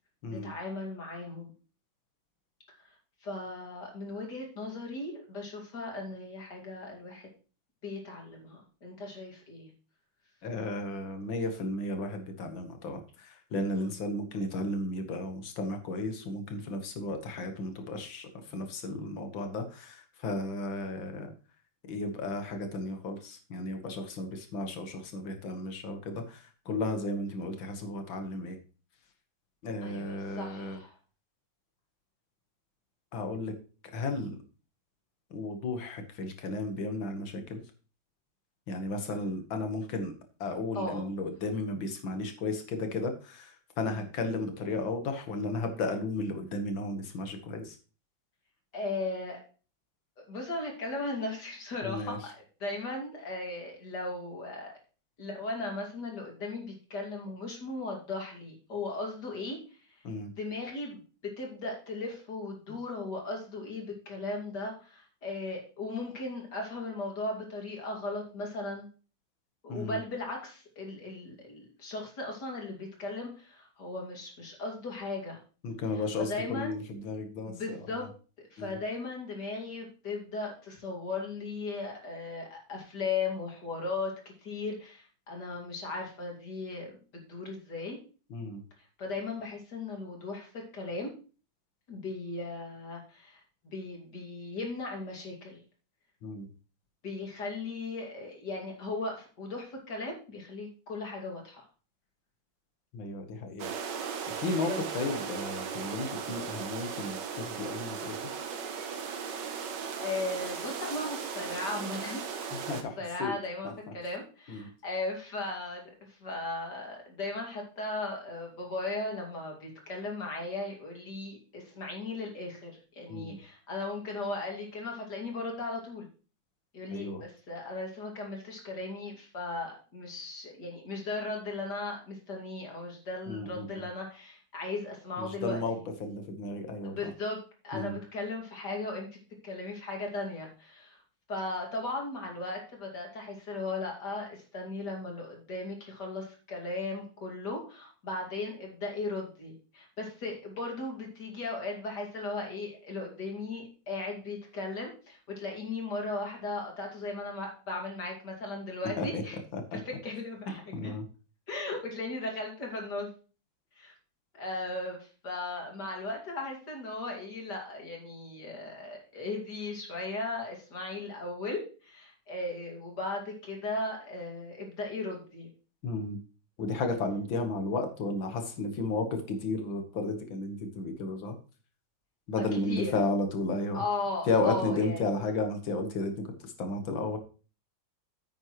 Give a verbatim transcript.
إمم. نتعامل معاهم. فمن وجهة نظري باشوفها إن هي حاجة الواحد بيتعلمها، أنت شايف إيه؟ آآ مية في المية الواحد بيتعلمها طبعًا، لإن إمم. الإنسان ممكن يتعلم يبقى مستمع كويس، وممكن في نفس الوقت حياته ما تبقاش في نفس الموضوع ده، فيبقى حاجة تانية خالص، يعني يبقى شخص ما بيسمعش أو شخص ما بيهتمش أو كده، كلّها زي ما أنتِ ما قُلتِ حسب هو اتعلم إيه. أيوه آآ صح. هاقول لِك، هل وضوحِك في الكلام بيمنع المشاكل؟ يعني مثلًا أنا ممكن أقول إن آه. اللي قدّامي ما بيسمعنيش كويس كده، كده، فأنا هاتكلم بطريقة أوضح والّا أنا هابدأ ألوم اللي قدّامي إن هو ما بيسمعش كويس؟ آآ بُص أنا هاتكلم عن نفسي بصراحة، ماشي. دايمًا آآ لو لو أنا مثلًا اللي قدّامي بيتكلم ومش موضّح لي هو قصده إيه، إمم. دماغي بتبدأ تلِف وتدور هو قصده إيه بالكلام ده، آآ وممكن أفهم الموضوع بطريقة غلط مثلًا، وبل إمم. بالعكس ال ال الشخص أصلًا اللي بيتكلم هو مش مش قصده حاجة، ممكن ما يبقاش قصده كل فدايمًا اللي في دماغك ده بس بالضبط، آه. إمم. فدايمًا دماغي بتبدأ تصوّر لي آآ أفلام وحوارات كتير أنا مش عارفة دي بتدور إزاي، إمم. فدايمًا باحس إن الوضوح في الكلام بي بي بيمنع المشاكل، إمم. بيخلّي يعني هو ف وضوح في الكلام بيخلّي كل حاجة واضحة. أيوه دي حقيقة. في موقف بس طيب آه، اتكلمتِ فيه كان ممكن تدّي أي نصيحة؟ آآ بُص هو أنا متسرعة عامةً، متسرعة حسيت. دايمًا في الكلام. إمم. آآ ف فدايمًا حتى آآ بابايا لمّا بيتكلم معايا يقول لي: "اسمعيني للآخر." يعني إمم. أنا ممكن هو قال لي كلمة فتلاقيني بارُد على طول، يقول لي: أيوه. "بس أنا لسه ما كمّلتش كلامي." فمش يعني مش ده الرَد اللي أنا مستنيه أو مش ده إمم. إمم. الرَد اللي إمم. أنا عايز أسمعه مش ده دلوقتي. الموقف اللي في دماغِك، أيوه فاهمِك. بالضبط، أنا إمم. باتكلّم في حاجة وأنتِ بتتكلّمي في حاجة تانية. فطبعًا مع الوقت بدأت أحس اللي هو لأ، استني لمّا اللي قدّامِك يخلّص الكلام كلّه، بعدين ابدئي ردّي. بس برضه بتيجي أوقات باحس اللي هو إيه، اللي قدّامي قاعد بيتكلّم وتلاقيني مرّة واحدة قطعته زي ما أنا م باعمل معاك مثلًا دلوقتي، أيوه. بتتكلّم في حاجة إمم. وتلاقيني دخلت في النُص. آآ، فمع الوقت باحس إن هو إيه، لأ يعني آه، اهدي شوية، اسمعي الأول، آآ، وبعد كده آآ، ابدئي ردي. إمم. ودي حاجة اتعلمتيها مع الوقت والّا حاسة إن في مواقف كتير اضطريتِك إن أنتِ تبقي كده صح؟ آه، بدل كتير. الاندفاع على طول أيوه. آه، في أوقات آه، ندمتِ على يعني حاجة عملتيها قُلتِ يا ريتني كنت استمعت الأول؟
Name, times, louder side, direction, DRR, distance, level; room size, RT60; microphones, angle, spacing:
voice 1, 0.3-1.5 3.2-7.3 7.8-9.7 13.7-13.9 29.8-30.9 40.7-41.1 43.9-44.1 48.7-49.4 50.2-54.7 55.2-59.6 60.4-68.9 69.6-75.4 75.9-76.7 77.5-78.1 78.5-84.1 84.4-88.0 89.0-91.1 91.9-95.6 97.0-101.6 104.6-104.8 110.0-112.4 112.8-126.1 126.7-135.8 136.8-137.4 137.6-139.1 139.4-141.0 141.3-159.4 159.7-160.9 161.5-163.1 163.8-163.9 164.3-175.5 182.5-182.9 183.7-185.0, left 2 dB, 60° left, 0 dB, 3.0 m, -37 dB
voice 2, 10.4-13.0 13.5-21.3 21.9-26.4 26.7-28.6 29.6-30.8 33.1-33.5 33.9-34.3 35.3-37.6 38.7-40.1 40.4-43.5 43.8-47.7 51.8-52.2 60.0-60.3 69.7-70.0 75.6-77.5 78.6-78.7 88.3-88.6 96.2-96.5 102.9-103.7 104.4-104.7 104.9-108.2 112.7-112.9 113.2-113.3 114.5-114.7 123.1-123.4 126.9-127.2 133.3-133.7 135.2-135.8 136.0-137.1 137.7-138.0 159.0-159.2 159.5-159.8 160.7-161.0 175.8-176.2 176.6-181.4 182.3-183.8 184.3-186.1 186.6-187.2, left 2 dB, 85° left, 6 dB, 2.2 m, -33 dB
sound 1, 103.6-112.8, right 6 dB, 70° right, 1.5 m, -37 dB
9.4 x 8.6 x 3.1 m, 0.37 s
omnidirectional pair, 2.1 m